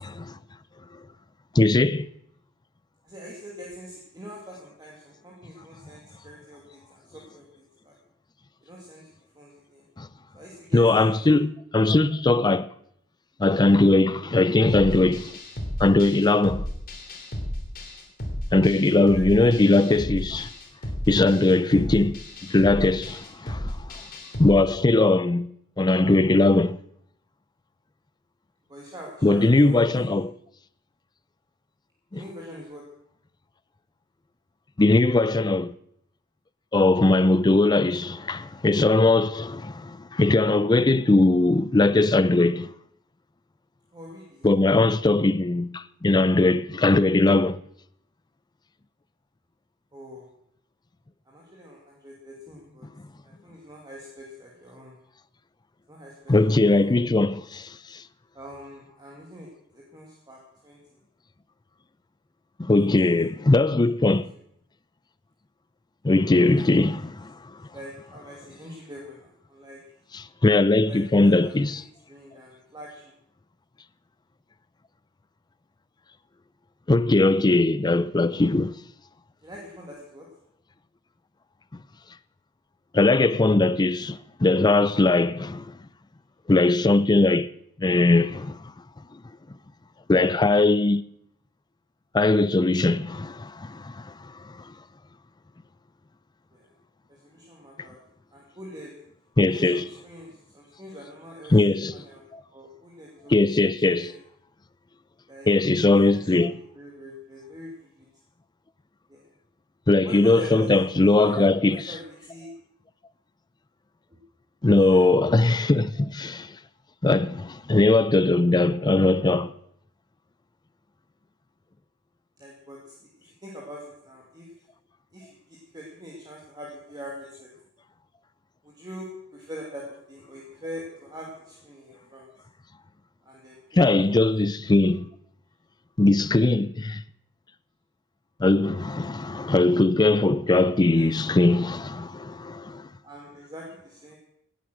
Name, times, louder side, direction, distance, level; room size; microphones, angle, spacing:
voice 1, 1.5-2.1 10.0-10.1 10.7-12.7 13.4-15.3 15.8-16.7 18.5-20.5 21.1-23.9 24.4-26.8 29.2-30.3 32.1-32.2 34.8-35.7 36.7-42.7 44.4-47.6 56.3-58.0 62.6-64.3 66.0-67.3 70.1-71.8 76.9-78.7 82.9-85.7 86.5-87.5 87.8-88.6 90.1-91.0 92.1-94.1 99.4-99.8 101.5-102.0 102.3-102.4 103.3-104.1 105.5-106.6 109.9-111.8 114.6-116.5 117.0-119.5 133.8-135.1 136.0-137.0 138.4-142.9, left 2 dB, 20° left, 0.4 m, -20 dB
voice 2, 3.0-7.9 8.6-9.0 9.3-9.9 10.3-11.4 19.0-19.5 21.6-21.8 22.8-22.9 28.7-30.1 32.1-32.8 43.9-44.5 49.9-50.3 51.3-52.9 53.2-55.0 55.9-56.3 56.6-56.9 58.3-59.5 59.7-61.0 62.7-63.1 63.5-63.7 64.0-64.2 66.4-66.6 67.2-67.3 67.6-69.8 70.8-71.8 72.1-73.1 79.4-80.3 96.5-96.7 97.1-98.0 98.3-98.9 99.5-101.6 101.9-102.2 102.5-103.4 103.9-104.2 105.3-105.5 106.1-108.1 109.1-109.3 110.0-111.4 111.7-112.5 114.1-114.2 114.7-115.0 122.4-124.5 125.1-127.5 128.6-132.3 133.2-134.4 140.9-141.2 143.0-144.2, equal, 20° right, 2.5 m, -43 dB
sound 1, 14.7-24.6, equal, 45° left, 3.1 m, -33 dB
17.5 x 9.4 x 6.2 m
head